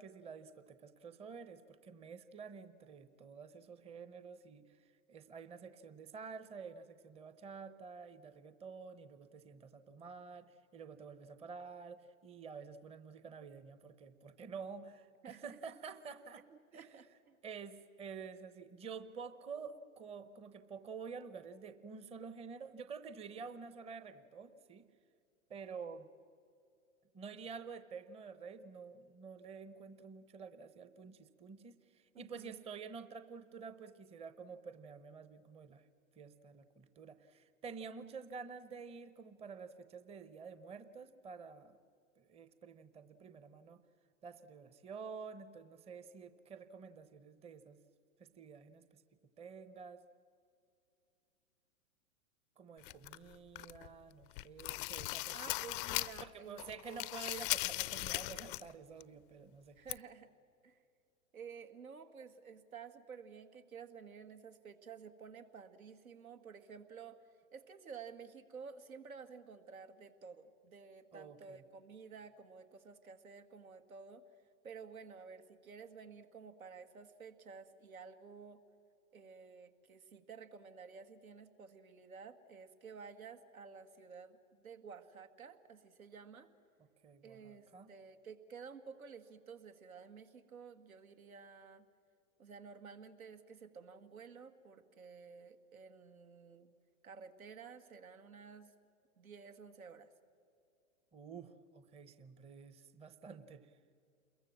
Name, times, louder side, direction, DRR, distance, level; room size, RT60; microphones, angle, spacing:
voice 1, 0.0-15.1 15.4-16.4 16.7-16.8 17.4-24.8 25.5-26.1 27.1-35.8 36.2-41.8 42.2-43.8 44.2-47.8 48.2-49.0 49.4-50.0 52.6-55.5 56.2-59.8 71.1-71.6 87.0-87.9 101.1-103.7, right 5 dB, 15° right, 12 dB, 0.8 m, -50 dB
voice 2, 15.2-15.6 16.5-17.4 32.4-32.6 55.3-57.1 59.8-60.3 60.6-60.8 61.3-67.2 67.5-74.2 74.6-78.6 79.1-86.5 87.2-91.9 92.4-96.7 97.0-98.7 99.2-100.1, right 6 dB, 80° right, 7 dB, 2.1 m, -52 dB
sound 1, 52.8-53.9 54.2-56.3 56.6-58.7 59.0-59.1 59.9-60.0, left 20 dB, 40° left, 0.6 m, -39 dB
28.0 x 22.0 x 7.5 m, 2.4 s
hypercardioid pair, 115°, 41 cm